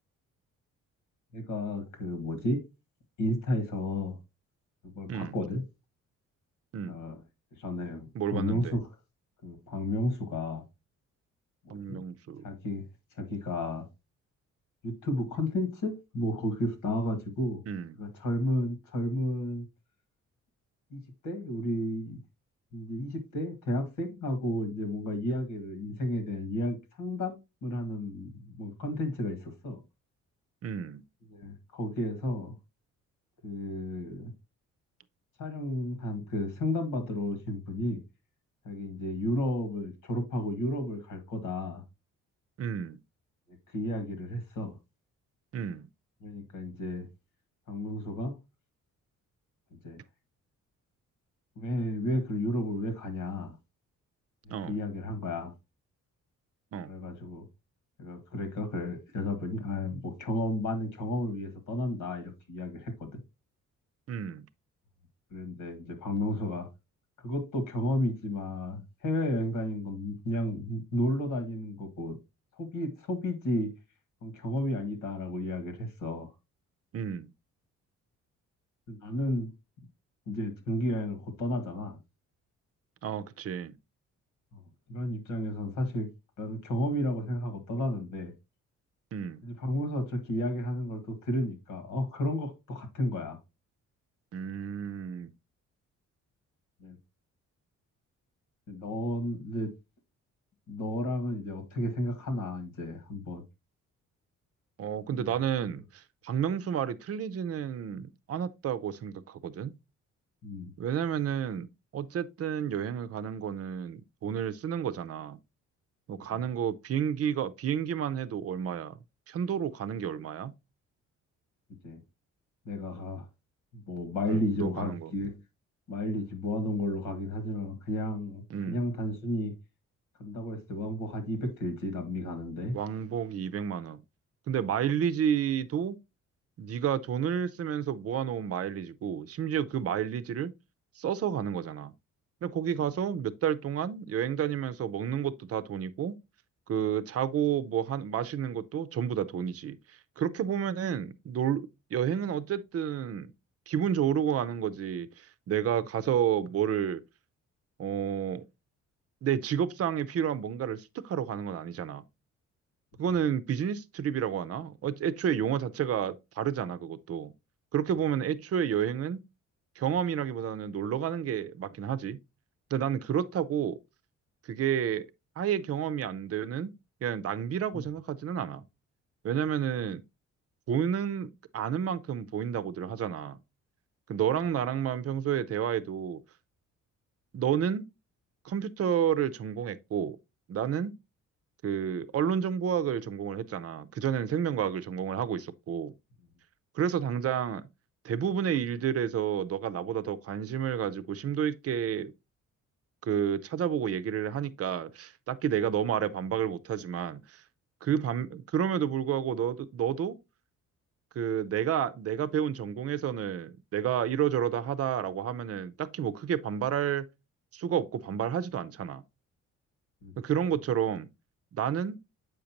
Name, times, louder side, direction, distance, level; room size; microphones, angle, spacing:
voice 1, 1.3-2.6 3.2-4.2 4.8-5.6 6.9-7.2 7.5-8.9 9.4-10.6 11.6-12.0 12.4-12.9 13.2-13.9 14.8-17.6 18.0-19.7 20.9-22.2 22.7-29.8 31.3-32.5 33.4-34.3 35.4-38.0 38.7-41.8 43.5-44.8 46.2-47.1 47.7-48.4 49.8-50.0 51.6-53.6 54.7-55.5 56.9-57.5 58.0-63.2 65.3-66.7 67.2-72.2 72.6-73.7 74.2-76.3 78.9-79.5 80.3-82.0 84.5-84.6 84.9-86.1 86.4-88.3 89.4-93.4 96.8-97.0 98.7-99.7 100.7-103.4 105.1-105.3 105.6-105.7 110.4-110.7 116.3-116.4 121.8-122.0 122.7-123.3 123.7-125.4 125.9-129.5 130.2-132.8 163.1-163.2 177.7-177.8 184.3-184.4 220.0-220.1, left 1 dB, 85° left, 1.8 m, -32 dB
voice 2, 8.1-8.7 11.7-12.5 17.7-17.9 30.6-31.0 42.6-43.0 45.5-45.9 54.5-54.8 56.7-56.9 64.1-64.5 76.9-77.3 83.0-83.7 89.1-89.4 94.3-95.3 104.8-105.8 106.2-109.8 110.8-115.4 116.1-119.0 119.3-120.5 124.3-125.1 128.5-128.8 132.7-134.0 134.5-136.0 136.6-140.5 141.0-141.9 142.4-146.1 146.7-149.8 150.2-153.3 153.7-157.0 157.8-158.4 159.2-162.0 163.0-167.3 167.7-169.2 169.8-172.2 172.7-173.8 174.5-175.1 175.4-176.7 177.0-178.6 179.2-180.0 180.7-183.4 184.1-186.2 187.3-187.8 188.4-190.2 190.5-190.9 191.6-195.9 196.7-197.7 198.0-202.1 203.0-207.4 207.8-210.1 211.2-217.1 217.5-219.0 220.2-221.1 221.5-222.0, right 9 dB, 50° right, 0.6 m, -30 dB
7.7 x 5.2 x 2.9 m
cardioid pair, 90°, 30 cm